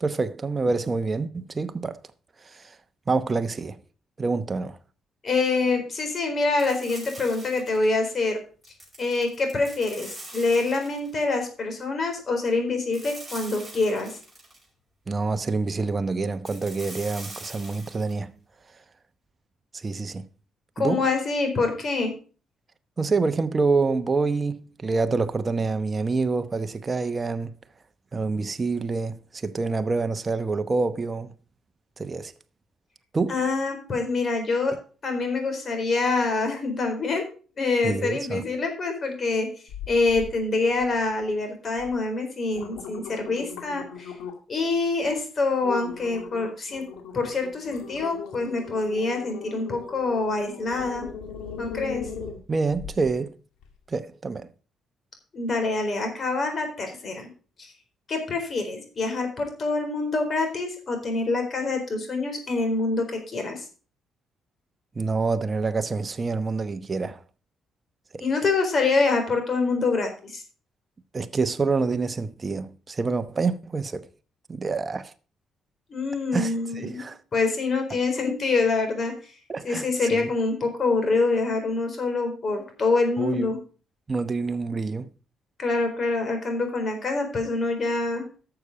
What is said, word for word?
Perfecto, me parece muy bien. Sí, comparto. Vamos con la que sigue. Pregúntame nomás. Eh, sí, sí, mira la siguiente pregunta que te voy a hacer. Eh, ¿qué prefieres? ¿Leer la mente de las personas o ser invisible cuando quieras? No, ser invisible cuando quiera. Encuentro que haría cosas muy entretenidas. Sí, sí, sí. ¿Y ¿Cómo tú? así? ¿Por qué? No sé, por ejemplo, voy, le ato los cordones a mis amigos para que se caigan, me hago invisible. Si estoy en una prueba, no sé, algo lo copio. Sería así. ¿Tú? Ah, pues mira, yo también me gustaría también eh, ser Eso. invisible, pues porque eh, tendría la libertad de moverme sin, sin ser vista. Y esto, aunque por, cien- por cierto sentido, pues me podría sentir un poco aislada, ¿no crees? Bien, sí. Sí, también. Dale, dale, acaba la tercera. ¿Qué prefieres? ¿Viajar por todo el mundo gratis o tener la casa de tus sueños en el mundo que quieras? No, tener la casa de mis sueños en el mundo que quiera. Sí. ¿Y no te gustaría viajar por todo el mundo gratis? Es que solo no tiene sentido. Si me acompañas, puede ser. Ya. Sí. Mm, pues sí, no tiene sentido, la verdad. Sí, sí, sería Sí. como un poco aburrido viajar uno solo por todo el Obvio. mundo. No tiene ni un brillo. Claro, claro, al cambio con la casa, pues uno ya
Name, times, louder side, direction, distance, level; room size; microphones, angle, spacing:
voice 1, 0.0-2.0 2.4-2.8 3.1-3.8 4.2-4.8 15.1-18.3 19.7-20.3 20.8-21.0 23.0-27.5 28.1-31.3 32.0-32.3 33.1-33.4 37.8-38.4 52.5-53.3 53.9-54.5 64.9-67.2 71.1-74.1 74.5-75.1 76.3-77.2 79.5-79.9 80.1-80.3 83.2-83.5 84.1-85.1, right 4 dB, 30° right, 0.9 m, -27 dB
voice 2, 5.2-8.4 9.0-14.2 20.8-22.1 33.3-34.7 35.0-37.2 37.6-39.5 39.9-44.1 44.5-46.8 47.1-51.1 51.6-52.0 55.3-57.3 57.6-57.7 58.1-63.7 68.2-70.4 75.9-79.1 79.6-83.6 85.6-88.3, left 3 dB, 45° left, 4.2 m, -25 dB
sound 1, 6.6-7.9 8.6-11.2 12.9-14.6 16.4-18.2, right 1 dB, 5° right, 5.6 m, -43 dB
sound 2, 39.7-40.3 40.7-41.2 41.8-41.9 42.3-44.6 45.0-45.2 45.6-53.1 53.6-53.7, left 6 dB, 90° left, 2.2 m, -38 dB
12.0 x 6.9 x 4.9 m
cardioid pair, 90°, 0 cm